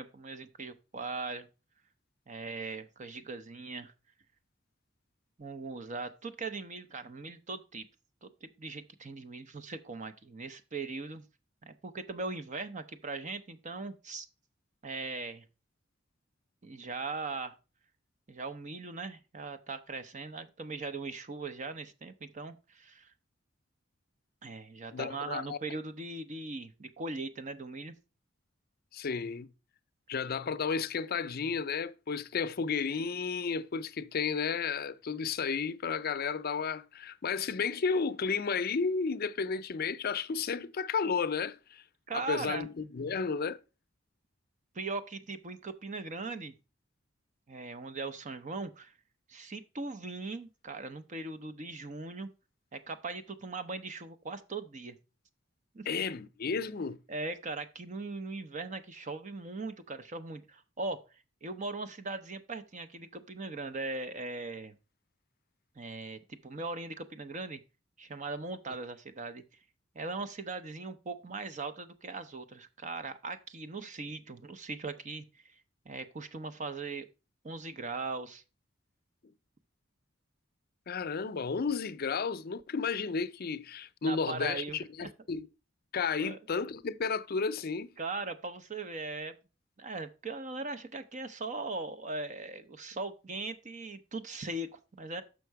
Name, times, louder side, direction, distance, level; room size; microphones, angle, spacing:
voice 1, 0.0-1.5 2.3-3.9 5.4-7.9 8.2-11.2 11.6-14.3 14.8-15.4 16.6-17.5 18.3-23.1 24.4-27.9 42.1-42.7 44.7-46.5 47.5-48.9 49.3-52.3 52.7-54.9 55.7-55.8 57.1-61.0 61.4-64.7 65.8-67.6 68.0-69.4 69.9-75.5 75.9-77.1 77.4-78.4 84.0-85.1 86.2-86.4 88.0-89.4 89.8-95.2, right 3 dB, 40° right, 0.6 m, -39 dB
voice 2, 24.9-25.6 28.9-29.5 30.1-41.8 42.1-43.6 55.9-57.0 80.9-85.5 85.9-87.9, left 5 dB, 50° left, 0.5 m, -32 dB
6.4 x 5.8 x 4.6 m
head